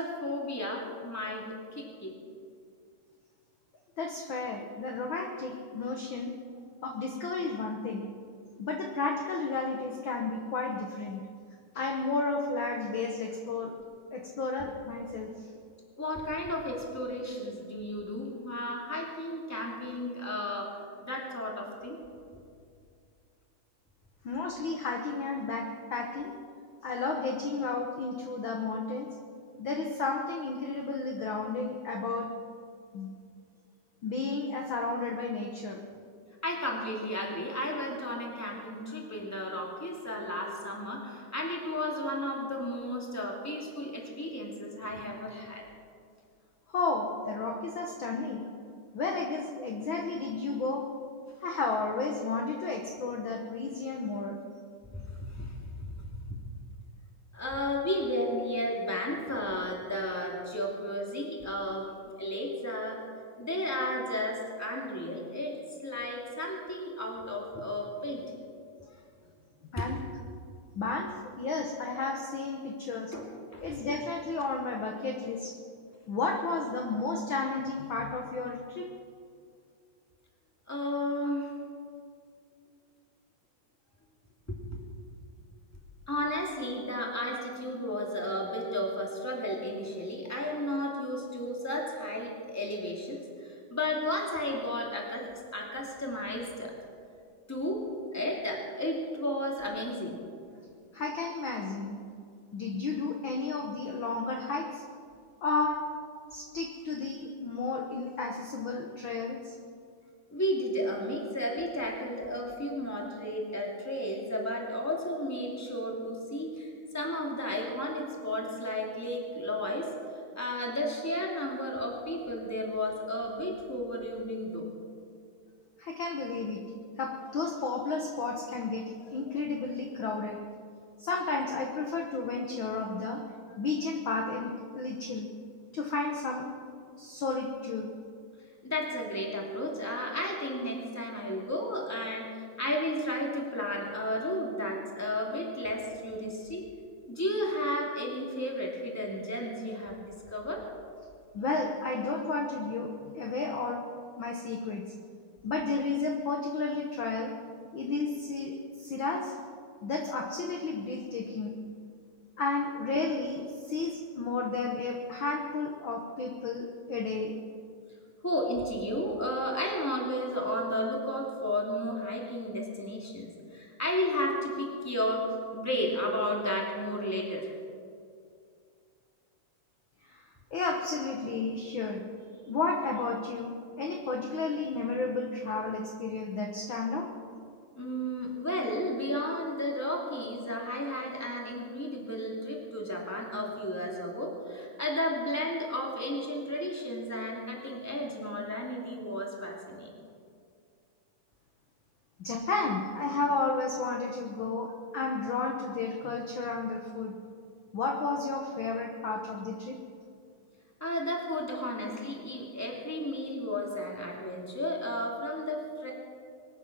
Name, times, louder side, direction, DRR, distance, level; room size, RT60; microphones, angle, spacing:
voice 1, 0.0-1.5 1.7-2.1 16.0-22.0 36.4-45.6 47.2-47.3 54.9-56.2 57.3-61.9 62.2-63.0 63.4-68.3 68.9-69.0 69.8-69.9 73.1-73.2 73.5-73.6 80.7-81.5 84.5-84.6 86.1-96.7 97.5-97.8 98.1-100.2 110.3-119.9 120.4-124.7 138.6-146.7 147.1-150.6 168.2-177.5 187.8-199.9 210.8-215.9, left 1 dB, 5° left, -1 dB, 2.0 m, -33 dB
voice 2, 4.0-6.3 6.8-8.1 8.6-11.2 11.7-13.8 14.1-15.5 24.2-26.3 26.8-29.1 29.6-32.3 32.9-33.1 34.0-35.8 46.7-48.5 48.9-50.8 51.4-54.4 69.7-70.0 70.7-71.1 71.4-73.1 73.6-75.6 76.1-78.9 100.9-102.0 102.5-104.8 105.4-105.8 106.3-109.6 125.8-126.6 127.0-130.4 131.0-133.2 133.5-135.3 135.7-136.4 137.0-137.9 151.3-153.8 154.2-154.8 155.4-157.3 157.7-159.3 159.8-161.5 162.4-167.3 180.0-180.2 180.5-182.1 182.4-187.1 202.2-207.1 207.7-209.8, left 3 dB, 60° left, 2 dB, 1.3 m, -32 dB
23.5 x 9.9 x 6.1 m, 2.2 s
omnidirectional pair, 3.8 m